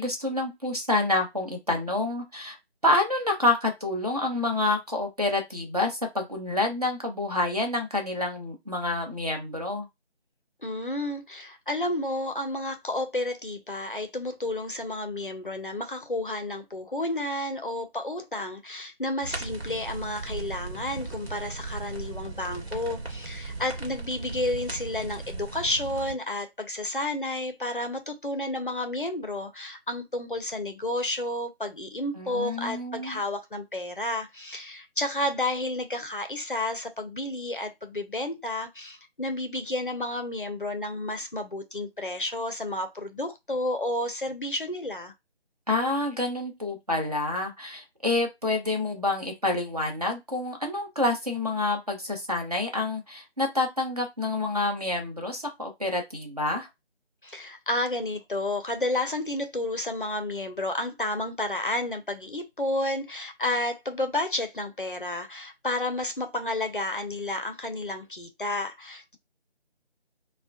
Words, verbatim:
Gusto lang po sana akong itanong, paano nakakatulong ang mga kooperatiba sa pag-unlad ng kabuhayan ng kanilang mga miyembro? Hmm, alam mo, ang mga kooperatiba ay tumutulong sa mga miyembro na makakuha ng puhunan o pautang na mas simple ang mga kailangan kumpara sa karaniwang bangko. At nagbibigay rin sila ng edukasyon at pagsasanay para matutunan ng mga miyembro ang tungkol sa negosyo, pag-iimpok at Hmm, paghawak ng pera. Tsaka dahil nagkakaisa sa pagbili at pagbebenta, nabibigyan ng mga miyembro ng mas mabuting presyo sa mga produkto o serbisyo nila. ah, ganun po pala. Eh, pwede mo bang ipaliwanag kung anong klaseng mga pagsasanay ang natatanggap ng mga miyembro sa kooperatiba? Ah, ganito. Kadalasang tinuturo sa mga miyembro ang tamang paraan ng pag-iipon at pagbabudget ng pera para mas mapangalagaan nila ang kanilang kita.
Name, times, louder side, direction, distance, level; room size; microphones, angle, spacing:
voice 1, 0.0-2.6 2.8-9.9 32.1-33.2 45.7-56.7, left 2 dB, 35° right, 0.7 m, -28 dB
voice 2, 10.6-45.1 57.2-69.1, left 1 dB, 50° left, 0.5 m, -31 dB
sound 1, 19.2-26.1, right 3 dB, 65° right, 1.1 m, -37 dB
3.3 x 2.1 x 2.6 m
figure-of-eight pair, 165°, 33 cm